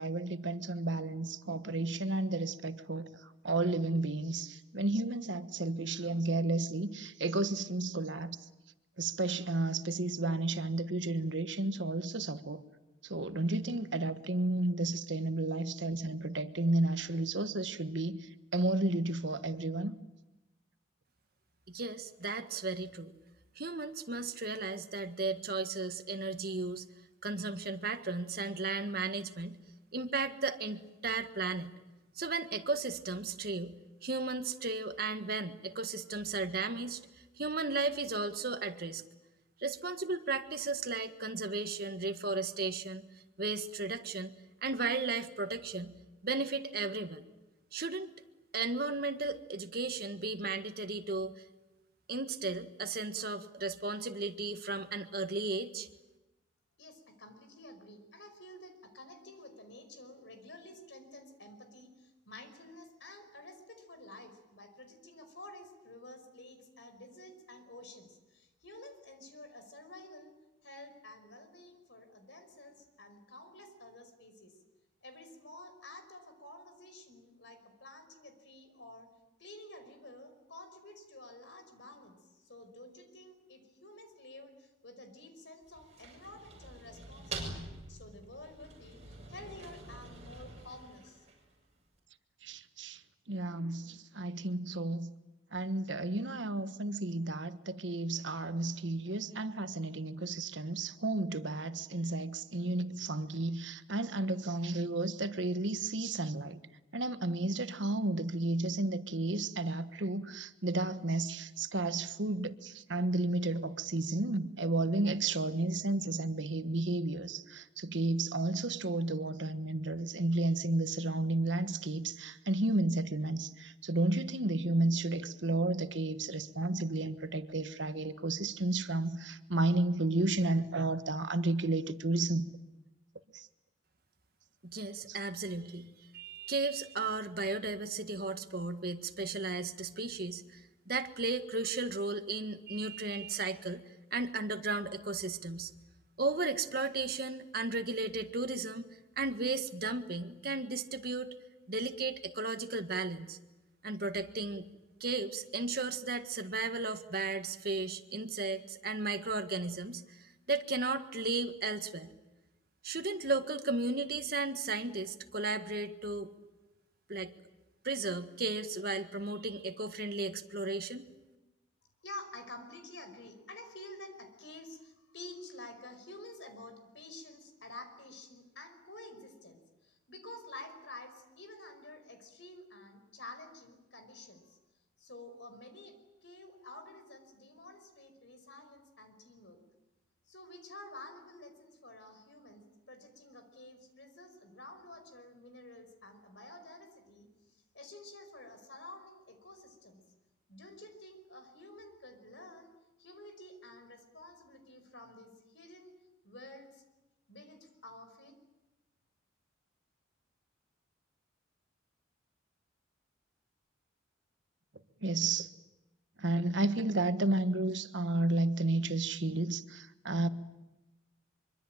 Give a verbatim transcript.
Survival depends on balance, cooperation, and the respect for all living beings. When humans act selfishly and carelessly, ecosystems collapse, spec- uh, species vanish, and the future generations also suffer. So, don't you think adapting the sustainable lifestyles and protecting the natural resources should be a moral duty for everyone? Yes, that's very true. Humans must realize that their choices, energy use, consumption patterns, and land management impact the entire planet. So, when ecosystems thrive, humans thrive, and when ecosystems are damaged, human life is also at risk. Responsible practices like conservation, reforestation, waste reduction, and wildlife protection benefit everyone. Shouldn't environmental education be mandatory to instill a sense of responsibility from an early age? Yes, I completely agree. And I feel that uh, connecting with the nature regularly strengthens empathy, mindfulness, and a respect for life by protecting a forest, rivers, lakes, uh, deserts, and oceans. Humans ensure a survival, health, and well being for uh, themselves and countless other species. Every small act of a conversation, like a planting a tree or cleaning a river, contributes to a large balance. So, don't you think if humans lived with a deep sense of environmental responsibility, so the world would be healthier and more harmonious? Yeah, I think so. And uh, you know, I often feel that the caves are mysterious and fascinating ecosystems, home to bats, insects, unique fungi, and underground rivers that rarely see sunlight. And I'm amazed at how the creatures in the caves adapt to the darkness, scarce food, and the limited oxygen, evolving extraordinary senses and behav- behaviors. So, caves also store the water and minerals, influencing the surrounding landscapes and human settlements. So, don't you think the humans should explore the caves responsibly and protect their fragile ecosystems from mining, pollution, and or the unregulated tourism? Yes, absolutely. Caves are biodiversity hotspot with specialized species that play a crucial role in nutrient cycle and underground ecosystems. Overexploitation, unregulated tourism, and waste dumping can distribute delicate ecological balance, and protecting caves ensures that survival of birds, fish, insects, and microorganisms that cannot live elsewhere. Shouldn't local communities and scientists collaborate to like preserve caves while promoting eco-friendly exploration? Yeah, I completely agree. And I feel that a caves teach like a humans about patience, adaptation, and coexistence because life thrives even under extreme and challenging conditions. So, uh, many cave organisms demonstrate resilience and teamwork. So, which are valuable lessons for our humans. Protecting our caves preserves groundwater, minerals, and a biodiversity essential for our surrounding ecosystems. Don't you think a human could learn humility and responsibility from these hidden worlds beneath our feet? Yes. And I feel that the mangroves are like the nature's shields. Uh,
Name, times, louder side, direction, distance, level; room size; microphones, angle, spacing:
voice 1, 0.0-8.4 9.0-12.6 13.0-19.9 92.4-93.0 93.3-95.1 95.5-106.6 106.9-132.4 133.3-133.5 135.1-135.2 215.0-215.5 216.2-220.3, right 2 dB, 75° right, 1.4 m, -32 dB
voice 2, 21.7-23.1 23.5-26.8 27.2-29.6 29.9-31.7 32.1-33.7 34.0-37.0 37.4-39.0 39.6-43.0 43.4-44.3 44.6-45.9 46.2-47.2 47.7-48.1 48.5-51.4 52.1-55.9 134.6-140.6 140.9-143.8 144.1-145.7 146.2-148.9 149.2-151.3 151.7-153.4 153.8-154.7 155.0-162.1 162.8-166.3 167.1-167.3 167.8-171.1, right 3 dB, 50° right, 1.7 m, -35 dB
voice 3, 56.8-70.3 70.6-74.5 75.0-79.1 79.4-91.3 172.0-184.6 185.0-185.9 186.2-189.6 190.3-200.0 200.5-202.7 203.0-205.9 206.2-206.8 207.3-208.3, left 1 dB, 70° left, 5.2 m, -50 dB
sound 1, 85.6-91.7, right 3 dB, 35° right, 7.1 m, -46 dB
24.5 x 24.5 x 9.1 m
head